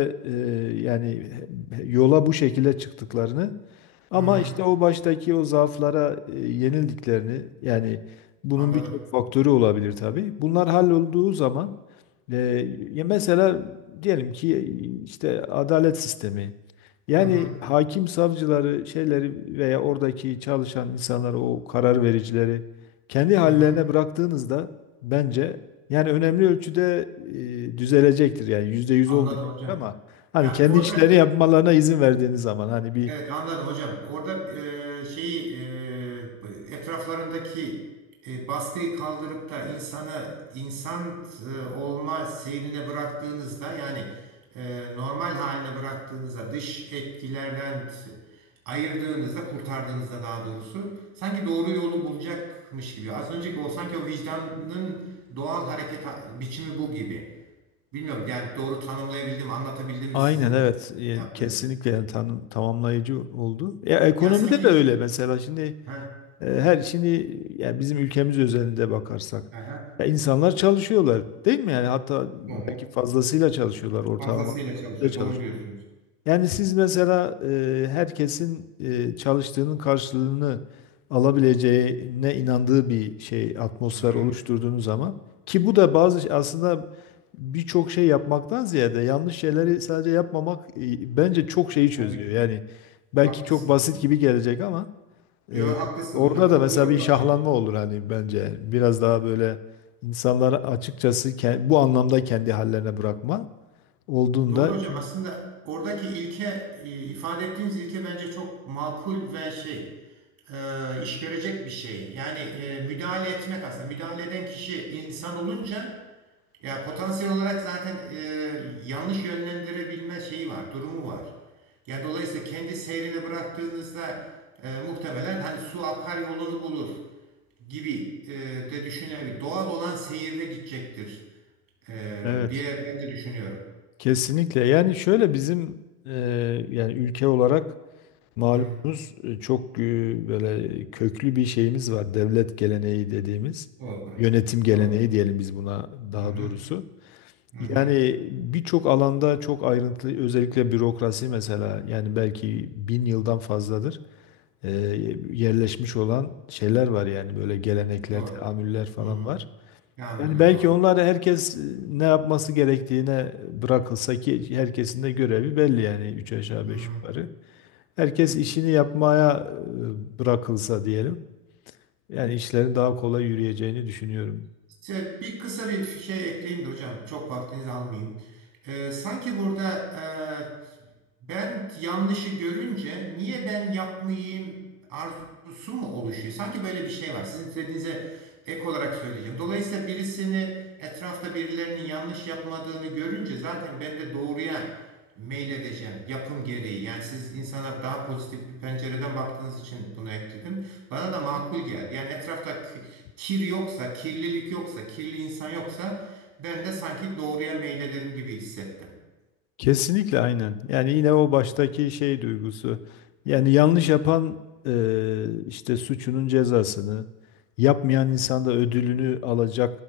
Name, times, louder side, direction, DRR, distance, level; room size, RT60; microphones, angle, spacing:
voice 1, 0.0-3.5 4.1-8.0 8.4-8.8 9.1-11.7 12.3-16.5 17.1-22.6 23.1-24.7 25.0-25.6 25.9-29.4 29.7-29.9 30.3-33.1 60.1-65.7 66.4-69.4 70.0-72.6 73.0-74.5 75.0-75.3 76.3-80.6 81.1-85.2 85.5-86.9 87.4-92.6 93.1-94.9 95.5-95.8 96.1-99.6 100.0-103.5 104.1-105.0 132.2-132.5 134.0-135.7 136.1-137.6 138.4-143.6 144.2-146.8 147.6-154.0 154.6-159.4 160.2-167.3 168.0-171.2 172.1-174.5 209.6-212.8 213.3-214.4 214.6-217.1 217.6-219.7, left 13 dB, 60° left, 16 dB, 0.6 m, -23 dB
voice 2, 4.1-4.5 8.6-8.9 17.2-17.5 23.4-23.7 29.1-29.8 30.4-31.0 33.1-37.8 38.2-48.2 48.7-57.2 57.9-60.6 61.1-61.6 64.2-64.7 65.9-66.1 69.5-69.8 72.5-72.8 74.2-75.8 83.9-84.3 92.0-92.2 93.2-93.6 95.5-97.1 104.5-109.8 110.5-115.9 116.6-121.3 121.9-124.2 124.6-127.0 127.6-131.2 131.8-133.6 138.4-138.7 143.8-144.2 144.7-144.9 146.1-146.5 147.5-147.9 158.1-158.4 159.0-159.3 160.0-160.6 166.6-167.0 174.8-180.5 181.2-184.6 184.9-194.7 195.2-208.9, right 3 dB, 45° right, -1 dB, 3.2 m, -32 dB
15.0 x 11.5 x 2.3 m, 1.1 s
hypercardioid pair, 75°, 49 cm